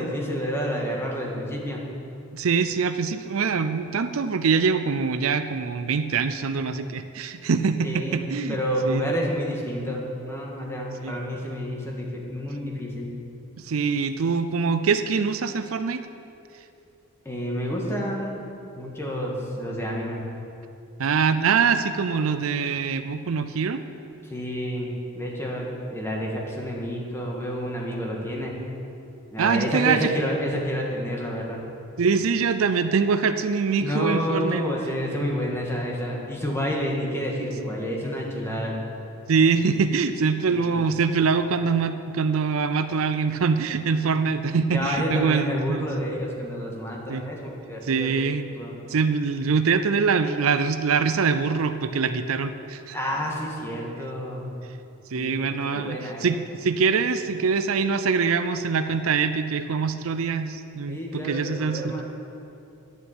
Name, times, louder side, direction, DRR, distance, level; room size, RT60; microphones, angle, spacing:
voice 1, 0.0-2.0 7.8-13.1 17.3-18.4 18.8-20.2 24.3-28.7 29.3-31.6 33.8-38.8 40.5-40.8 44.0-44.1 44.7-48.2 48.5-48.8 52.9-54.5 55.2-56.3 60.9-62.0, equal, 10° left, -2 dB, 1.7 m, -29 dB
voice 2, 2.3-8.6 8.8-9.1 11.0-11.2 13.6-16.1 21.0-23.8 29.4-30.1 32.0-34.6 37.3-37.7 39.3-45.8 47.1-47.2 47.8-48.5 48.9-53.0 55.1-62.0, right 5 dB, 75° right, 11 dB, 0.5 m, -24 dB
10.5 x 7.2 x 8.9 m, 2.7 s
head